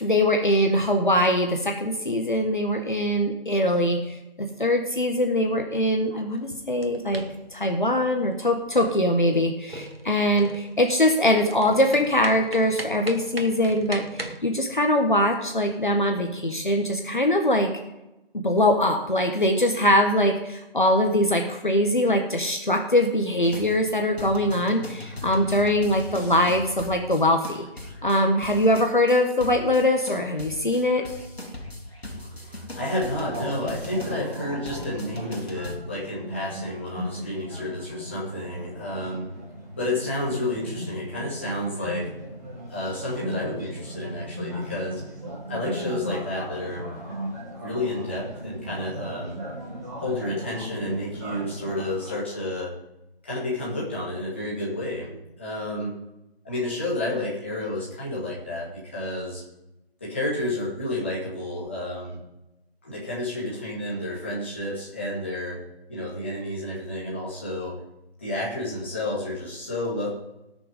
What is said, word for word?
They were in Hawaii the second season. They were in Italy. The third season, they were in, I want to say, like, Taiwan or to- Tokyo, maybe. And it's just, and it's all different characters for every season, but you just kind of watch, like, them on vacation, just kind of, like, blow up. Like, they just have, like, all of these, like, crazy, like, destructive behaviors that are going on um, during, like, the lives of, like, the wealthy. Um, have you ever heard of The White Lotus, or have you seen it? I have not, no. I think that I've heard just the name of it, like in passing when on a streaming service or something. Um, but it sounds really interesting. It kind of sounds like uh, something that I would be interested in, actually, because I like shows like that that are really in depth and kind of um, hold your attention and make you sort of start to kind of become hooked on it in a very good way. Um, I mean, the show that I like, Arrow, is kind of like that because the characters are really likable. Um, the chemistry between them, their friendships, and their, you know, the enemies and everything, and also the actors themselves are just so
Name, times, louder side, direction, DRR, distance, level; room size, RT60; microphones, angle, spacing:
voice 1, 0.0-17.7 18.3-31.0, left 1 dB, 50° left, 4 dB, 1.3 m, -22 dB
sound 1, 6.3-14.4, right 1 dB, 65° right, 2.0 m, -39 dB
sound 2, 23.4-35.8, left 1 dB, 75° left, 2.9 m, -39 dB
voice 2, 32.5-39.3 39.7-42.1 42.7-45.0 45.5-46.9 47.6-49.4 50.0-52.7 53.2-55.9 56.4-59.4 60.0-62.2 62.8-65.6 65.9-67.8 68.2-70.1, left 1 dB, 10° left, -8 dB, 2.4 m, -30 dB
sound 3, 33.2-52.2, equal, 15° right, 2.1 m, -37 dB
18.5 x 6.4 x 5.2 m, 0.93 s
figure-of-eight pair, 175°, 32 cm